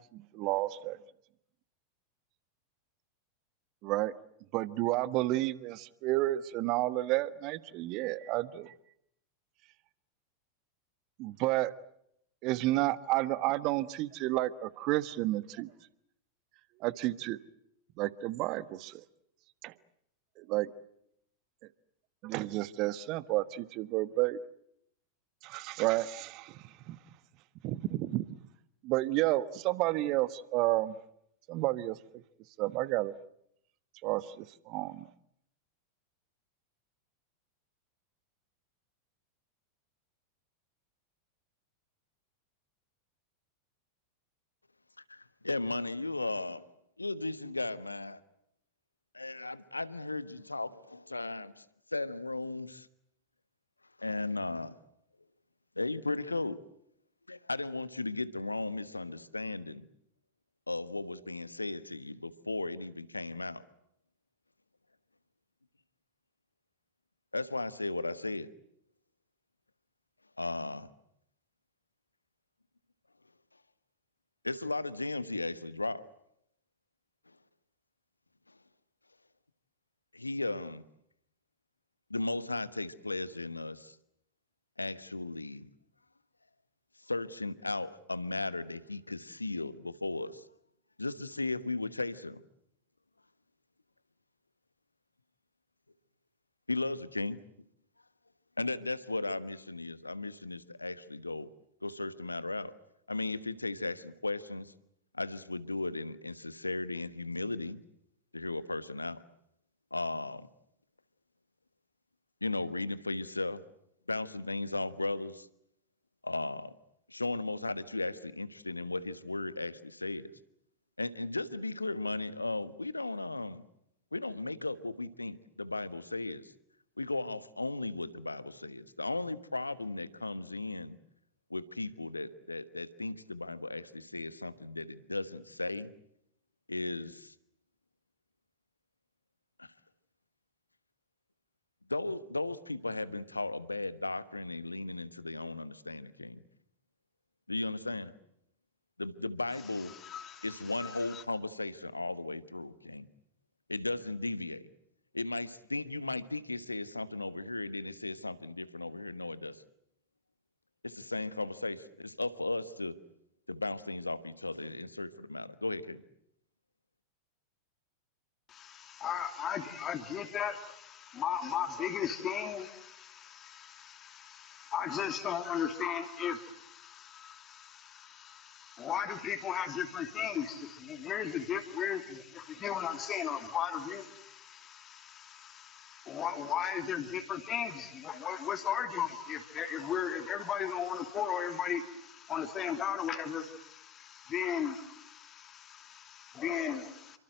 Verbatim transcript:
keep the law, statutes, right? But do I believe in spirits and all of that nature? Yeah, I do. But it's not. I don't, I don't teach it like a Christian to teach. I teach it like the Bible said. Like it's just that simple. I teach it verbatim, right? But yo, somebody else, um, somebody else pick this up. I gotta charge this phone. Yeah, money. You uh, you a decent guy, man. And I I done heard you talk a few times, sat in rooms, and uh, yeah, you pretty cool. I didn't want you to get the wrong misunderstanding of what was being said to you before it even came out. That's why I said what I said. Uh, it's a lot of gems he actually dropped. He, um, the Most High takes pleasure in us actually searching out a matter that he concealed before us, just to see if we would chase him. He loves the king. And that, that's what our mission is. Our mission is to actually go go search the matter out. I mean, if it takes asking questions, I just would do it in, in sincerity and humility to hear a person out. Um, you know, reading for yourself, bouncing things off brothers, uh, showing the Most High that you're actually interested in what his word actually says. And, and just to be clear, money, uh, we don't um, we don't make up what we think the Bible says. We go off only what the Bible says. The only problem that comes in with people that, that, that thinks the Bible actually says something that it doesn't say is those, those people have been taught a bad doctrine and leaning into their own understanding, King. Do you understand? The, the Bible is one whole conversation all the way through, King. It doesn't deviate. It might think, you might think it says something over here, and then it says something different over here. No, it doesn't. It's the same conversation. It's up for us to, to bounce things off each other and search for the matter. Go ahead, Kid. I, I, I get that. My, my biggest thing, I just don't understand if, why do people have different things? Where's the difference? Where's, if you get what I'm saying, on a point of view? Why, why is there different things? What, what's the argument? If, if we're if everybody's on one accord or everybody on the same God or whatever, then then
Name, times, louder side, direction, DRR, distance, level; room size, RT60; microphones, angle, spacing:
voice 1, 0.1-1.0 3.8-4.1 4.5-8.7 11.2-11.7 12.4-15.7 16.8-17.4 18.0-19.0 19.6-19.7 20.4-20.7 22.2-24.4 25.4-27.1 27.6-28.4 28.8-31.0 31.5-32.2 32.6-33.2 34.0-35.1, right 17 dB, 40° right, 16 dB, 1.3 m, -31 dB
voice 2, 45.1-46.6 47.0-48.2 49.1-51.6 51.9-52.9 54.0-54.8 55.8-56.6 57.3-59.8 60.7-63.6 67.3-68.5 70.4-70.9 74.4-76.1 80.1-80.8 82.1-84.0 84.8-85.7 87.0-90.4 91.0-92.4 96.7-97.4 98.6-101.5 101.8-102.7 103.1-104.7 105.1-107.8 108.3-109.2 109.9-110.5 112.4-113.6 114.1-115.5 116.2-116.7 117.1-120.3 121.0-123.6 124.1-126.5 127.0-131.0 131.5-135.9 136.7-137.3 139.6-139.7 141.9-146.4 147.5-148.1 149.0-150.0 150.4-153.1 153.7-154.7 155.1-159.6 160.8-163.0 163.5-166.0, left 2 dB, 80° left, 16 dB, 1.2 m, -36 dB
voice 3, 149.9-150.5 150.8-151.2 168.5-197.2, left 8 dB, 30° left, 5 dB, 2.9 m, -36 dB
28.5 x 25.0 x 7.8 m, 0.74 s
figure-of-eight pair, 90°, 0 cm